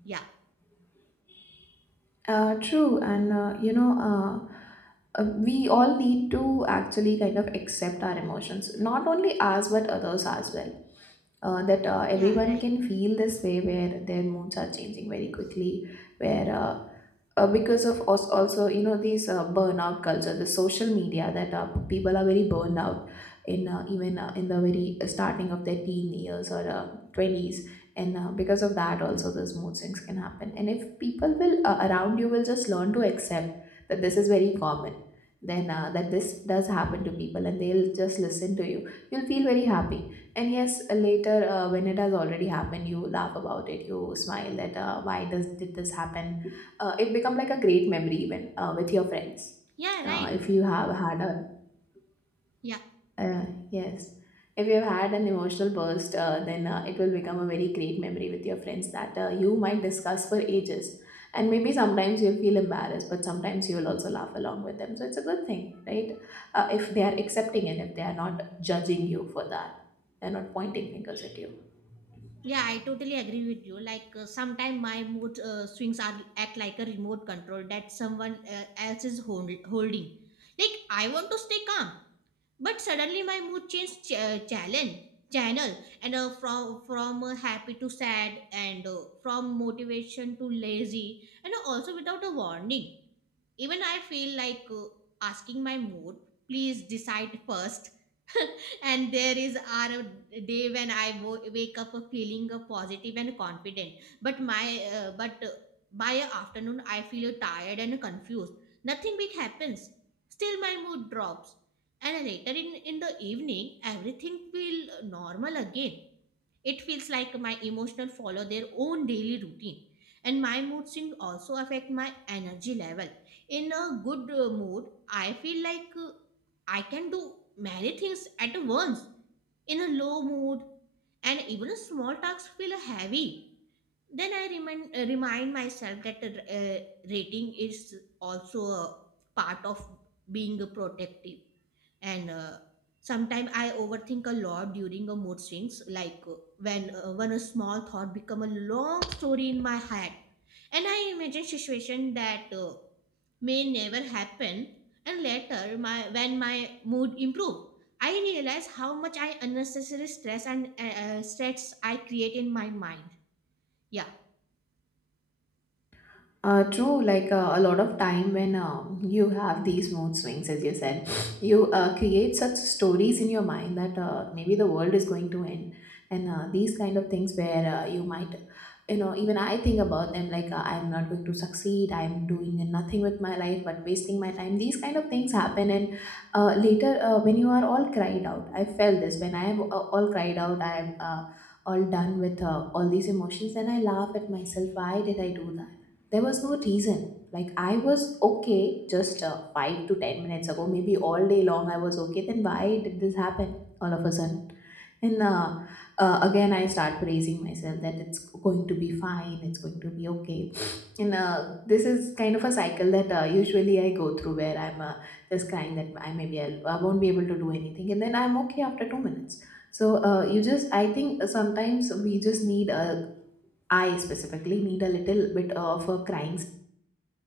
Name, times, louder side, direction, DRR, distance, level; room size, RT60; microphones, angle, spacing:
voice 1, 2.3-4.8 5.1-10.7 11.0-11.1 11.4-16.7 17.4-33.4 33.7-34.9 35.4-49.5 50.0-51.4 53.2-54.0 54.6-69.7 70.2-71.5 166.4-195.7 196.1-197.0 197.3-203.5 203.8-207.9 208.4-223.0 223.7-226.4, equal, 10° left, 5 dB, 1.4 m, -27 dB
voice 2, 12.2-12.6 49.8-50.3 52.6-52.8 72.4-80.1 80.4-81.9 82.6-85.0 85.3-92.9 93.6-94.9 95.2-96.2 96.5-97.8 98.3-105.6 105.9-108.5 108.8-109.9 110.4-111.4 112.0-116.0 116.6-119.8 120.2-126.1 126.7-129.1 129.7-130.7 131.2-133.4 134.1-138.9 139.4-139.8 140.3-141.4 142.0-142.6 143.0-150.1 150.5-152.8 153.4-154.7 155.1-157.6 158.0-163.1 163.9-164.1, right 5 dB, 45° right, 13 dB, 0.4 m, -32 dB
11.0 x 10.5 x 4.3 m, 0.66 s
head